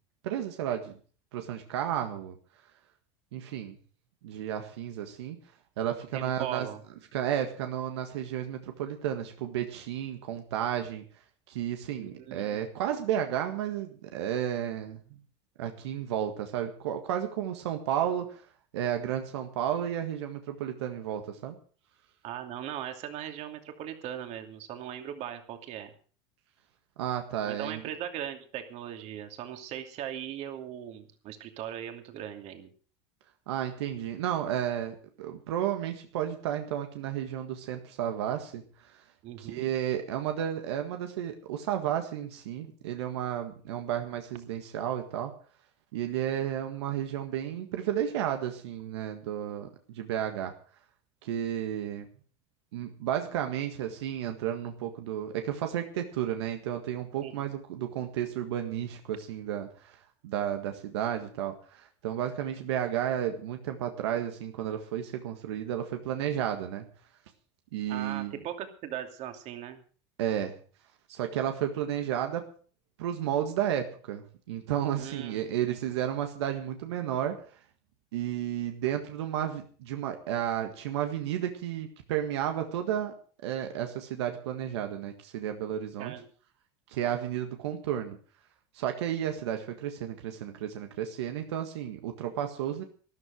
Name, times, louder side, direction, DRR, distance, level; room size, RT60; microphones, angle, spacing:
voice 1, 0.2-1.0 1.3-2.4 3.3-3.8 4.2-5.4 5.8-6.7 7.1-11.0 11.5-15.0 15.6-18.4 18.7-21.6 27.0-27.8 33.5-38.6 38.9-39.0 39.4-45.3 45.9-49.7 49.9-50.5 51.2-52.1 52.7-66.9 67.7-68.4 70.2-70.5 71.1-72.4 73.0-77.4 78.1-83.1 83.4-86.1 86.9-88.2 88.7-92.8, right 10 dB, 90° right, 6 dB, 1.7 m, -32 dB
voice 2, 6.1-6.8 12.0-12.6 22.2-25.9 27.5-32.7 39.2-39.7 57.2-57.3 67.9-69.8 74.9-75.5 86.0-86.2, right 10 dB, 55° right, 7 dB, 2.7 m, -39 dB
13.0 x 11.5 x 6.4 m, 0.42 s
supercardioid pair, 120°, 14 cm